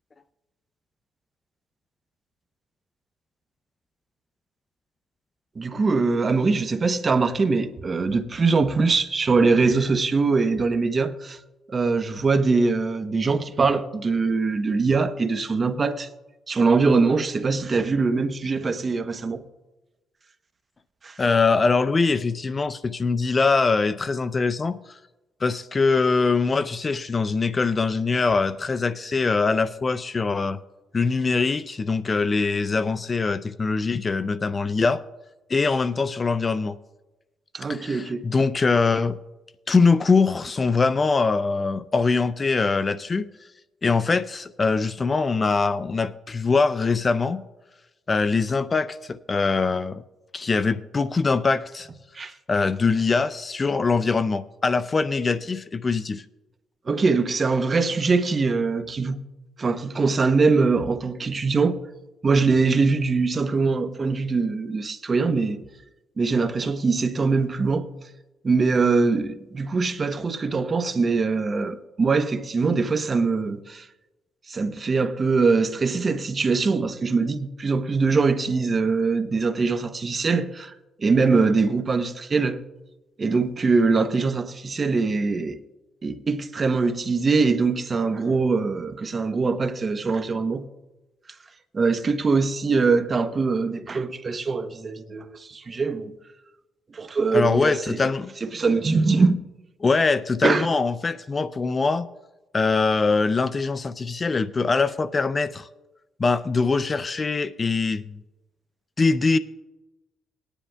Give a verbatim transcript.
Du coup, euh, Amaury, je sais pas si tu as remarqué, mais euh, de plus en plus sur les réseaux sociaux et dans les médias, euh, je vois des, euh, des gens qui parlent de, de l'I A et de son impact sur l'environnement. Je sais pas si tu as vu le même sujet passer récemment. Euh, alors Louis, effectivement, ce que tu me dis là euh, est très intéressant parce que euh, moi, tu sais, je suis dans une école d'ingénieurs euh, très axée euh, à la fois sur euh, le numérique, et donc euh, les avancées euh, technologiques, euh, notamment l'I A, et en même temps sur l'environnement. Ah, ok, ok. Donc, euh, tous nos cours sont vraiment euh, orientés euh, là-dessus. Et en fait, euh, justement, on a, on a pu voir récemment euh, les impacts, euh, qui avaient beaucoup d'impacts euh, de l'I A sur l'environnement, à la fois négatif et positif. Ok, donc c'est un vrai sujet qui, euh, qui vous, enfin, qui te concerne même euh, en tant qu'étudiant. Moi, je l'ai, je l'ai vu du simplement un point de vue de, de citoyen, mais, mais j'ai l'impression qu'il s'étend même plus loin. Mais euh, du coup, je sais pas trop ce que tu en penses, mais euh, moi, effectivement, des fois, ça me, ça me fait un peu euh, stresser cette situation parce que je me dis que de plus en plus de gens utilisent euh, des intelligences artificielles et même euh, des groupes industriels. Et donc, euh, l'intelligence artificielle est, est extrêmement utilisée et donc c'est un gros, euh, que ça a un gros impact euh, sur l'environnement. Euh, est-ce que toi aussi, tu as un peu euh, des préoccupations euh, vis-à-vis de ce sujet ou pour toi, euh, Alors l'I A, ouais, c'est, totalement. c'est plus un outil utile? Ouais, totalement. En fait, moi, pour moi, euh, l'intelligence artificielle, elle peut à la fois permettre ben, de rechercher et d'aider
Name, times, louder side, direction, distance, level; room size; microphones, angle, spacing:
voice 1, 5.6-11.4 11.7-16.1 16.5-19.4 21.0-21.2 37.5-38.3 52.1-52.3 56.9-59.2 59.6-61.8 62.2-65.6 66.2-67.9 68.4-73.9 74.5-80.7 81.0-82.6 83.2-85.6 86.0-90.6 91.7-96.1 96.9-98.0 98.4-99.4 100.4-100.7, right 4 dB, 35° right, 0.8 m, -22 dB
voice 2, 21.2-25.0 25.4-30.6 30.9-35.0 35.5-36.8 37.7-39.2 39.7-43.3 43.8-47.4 48.1-50.0 50.3-51.9 52.5-56.2 97.3-98.3 99.8-102.1 102.5-105.7 106.2-108.2 109.0-109.4, left 4 dB, 30° left, 0.4 m, -23 dB
20.0 x 9.9 x 2.2 m
cardioid pair, 90°, 0 cm